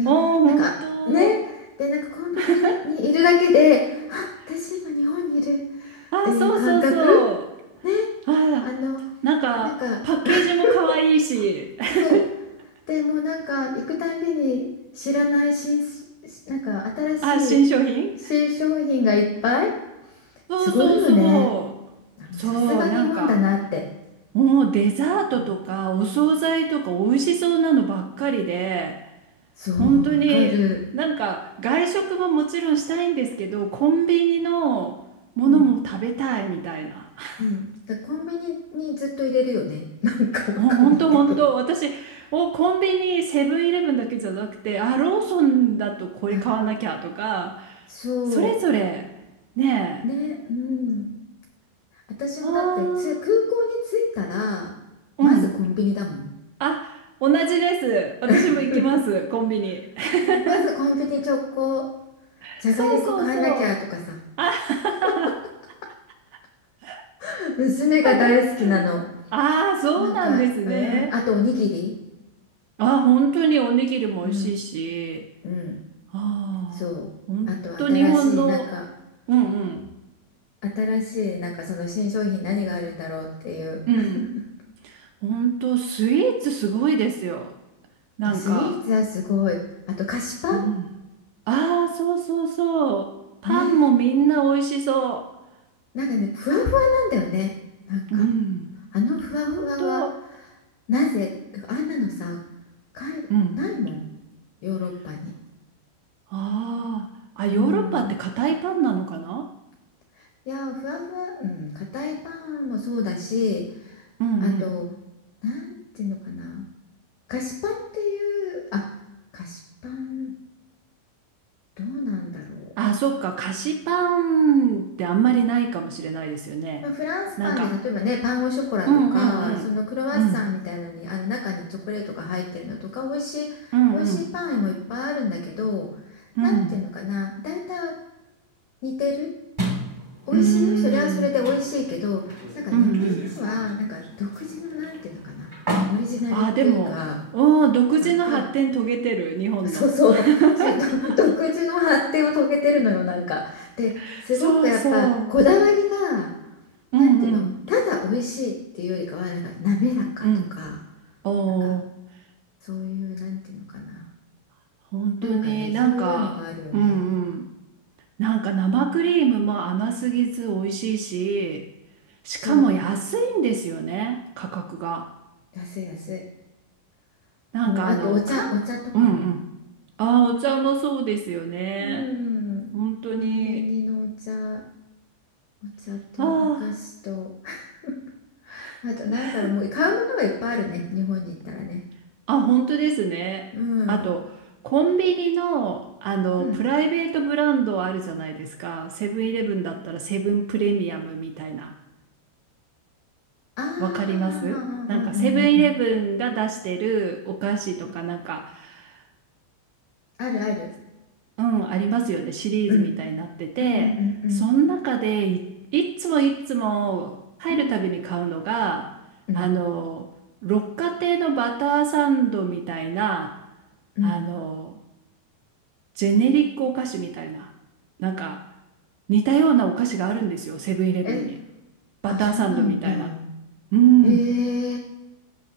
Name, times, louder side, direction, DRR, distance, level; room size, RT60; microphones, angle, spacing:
voice 1, 0.1-1.3 2.4-2.8 6.1-7.4 8.3-8.7 9.2-9.8 10.0-12.3 17.2-18.3 20.5-21.7 22.3-23.3 24.3-29.0 29.8-30.5 30.9-35.0 35.4-37.4 40.6-47.8 48.3-49.1 49.6-50.0 52.4-53.2 55.2-55.5 56.6-60.7 62.4-63.7 64.4-65.3 66.8-67.0 68.0-68.8 69.3-71.1 72.8-75.2 76.1-76.9 77.3-78.7 79.3-79.9 83.9-84.3 84.8-87.5 88.2-88.8 90.5-90.9 91.5-93.1 93.4-95.2 98.1-98.7 99.5-100.2 103.3-103.6 106.3-109.5 114.2-114.7 122.8-126.9 127.4-127.7 128.9-129.7 130.1-130.5 133.7-134.2 136.4-136.8 140.3-141.3 142.7-143.3 146.3-147.0 147.3-149.8 150.1-150.8 154.0-155.3 156.9-157.5 160.2-160.5 161.2-161.9 164.9-166.4 166.7-167.5 168.2-171.6 172.3-175.1 177.5-178.6 178.9-179.4 180.0-182.1 182.7-183.6 186.2-186.7 188.5-188.8 189.1-189.5 192.3-193.5 193.9-194.2 194.6-201.7 203.8-204.6 204.9-209.0 211.4-213.9 214.3-215.5 215.7-218.9 219.4-220.1 220.4-223.3 224.0-224.8 226.0-227.5 228.0-228.4 229.1-231.4 232.0-233.1 233.7-234.2, right 7 dB, 80° right, 4 dB, 2.5 m, -22 dB
voice 2, 1.1-7.3 7.8-8.1 8.6-9.0 9.6-11.0 12.0-12.2 12.9-14.7 14.9-17.6 18.3-19.8 20.6-21.5 22.2-23.9 25.4-25.5 29.6-30.8 35.5-35.7 37.4-40.6 46.3-46.4 47.9-48.5 50.0-51.2 52.1-54.7 55.2-56.3 58.3-59.0 60.3-61.9 62.6-64.2 65.0-65.2 67.2-69.1 70.0-71.9 74.2-74.5 75.4-75.8 76.7-77.1 77.5-78.9 80.6-84.1 88.2-90.7 93.5-93.9 95.9-97.5 97.9-98.2 98.9-100.0 100.9-102.4 102.9-103.3 103.5-104.1 104.6-105.3 107.5-108.1 110.5-114.0 114.4-114.9 115.4-116.6 117.3-118.8 119.3-120.3 121.8-122.7 126.8-128.9 129.1-135.9 136.4-138.0 138.8-139.3 140.3-145.5 145.9-147.2 148.0-148.5 149.6-150.3 150.6-156.3 157.0-160.3 160.6-160.8 161.6-161.7 162.6-164.1 165.2-167.0 172.4-172.7 175.6-176.2 177.7-179.2 181.8-182.7 183.2-184.6 185.6-186.8 187.0-188.0 188.5-191.8 193.5-194.1 196.4-196.6 203.6-205.7 210.2-210.7 212.7-212.9 213.6-214.5 217.5-217.7 219.3-219.5 224.0-224.2 231.0-231.3 232.1-233.3 234.0-234.8, left 4 dB, 85° left, 3 dB, 2.1 m, -24 dB
sound 1, 139.6-147.3, right 1 dB, 50° right, 0.5 m, -33 dB
15.5 x 5.7 x 3.0 m, 0.98 s
omnidirectional pair, 5.4 m